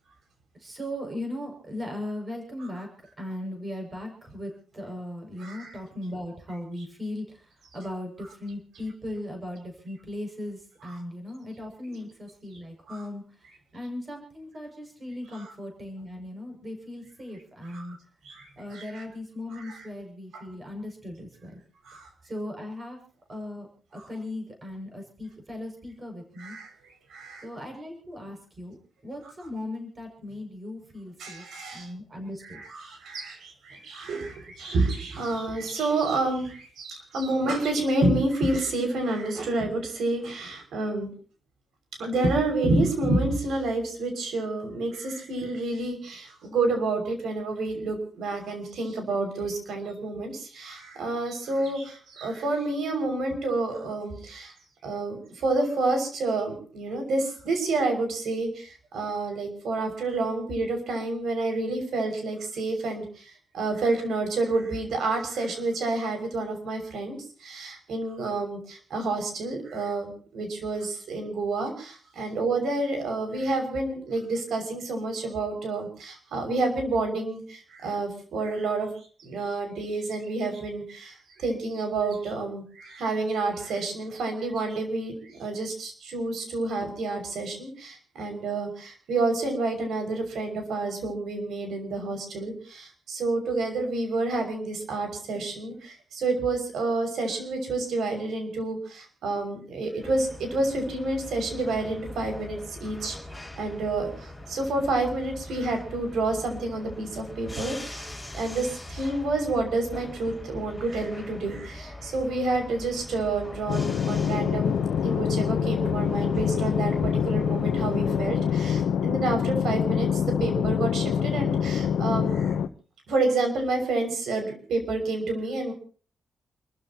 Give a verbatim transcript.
So, you know, l- uh, welcome back, and we are back with, uh, you know, talking about how we feel about different people, about different places, and, you know, it often makes us feel like home. And some things are just really comforting and, you know, they feel safe. And uh, there are these moments where we feel understood as well. So, I have uh, a colleague and a speak- fellow speaker with me, so I'd like to ask you, what's a moment that made you feel safe and understood? Uh, so, um, a moment which made me feel safe and understood, I would say, um, there are various moments in our lives which uh, makes us feel really good about it whenever we look back and think about those kind of moments. Uh, so, uh, for me, a moment uh, um, uh, for the first, um you know, this this year, I would say, uh, like for after a long period of time when I really felt like safe and uh, felt nurtured would be the art session which I had with one of my friends in um, a hostel uh, which was in Goa. And over there uh, we have been like discussing so much about uh, how we have been bonding uh, for a lot of uh, days, and we have been thinking about um, having an art session. And finally one day we uh, just choose to have the art session. And uh, we also invite another friend of ours whom we made in the hostel, so together we were having this art session. So it was a session which was divided into um, i- it was it was fifteen minute session divided into five minutes each. And uh, so for five minutes we had to draw something on the piece of paper, and this theme was, what does my truth want to tell me today? So we had just uh, drawn one random thing whichever came to our mind based on that particular moment, how we felt. And then after five minutes the paper got shifted, and um, for example, my friend's uh, paper came to me, and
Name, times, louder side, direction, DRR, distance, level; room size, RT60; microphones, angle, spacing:
voice 1, 0.6-2.9 3.2-13.2 13.7-18.0 18.6-21.6 22.2-23.0 23.3-23.7 23.9-26.6 27.4-28.8 29.0-31.4 31.7-32.6, left 1 dB, 25° right, 3 dB, 6.4 m, -38 dB
voice 2, 5.4-5.7 10.8-10.9 12.9-13.1 15.3-15.5 17.6-18.0 18.2-19.0 19.5-19.9 20.3-20.5 21.8-22.1 24.0-24.1 26.4-26.7 27.1-27.4 31.2-31.9 32.4-41.1 42.0-54.5 54.8-78.9 79.2-103.2 103.6-108.1 108.3-122.5 123.1-125.7, right 2 dB, 80° right, 5 dB, 6.1 m, -29 dB
sound 1, 100.0-118.9, left 1 dB, ahead, 5.3 m, -42 dB
sound 2, 113.7-122.7, left 8 dB, 90° left, 1.1 m, -25 dB
29.0 x 14.5 x 3.0 m, 0.42 s
wide cardioid pair, 175°, 0 cm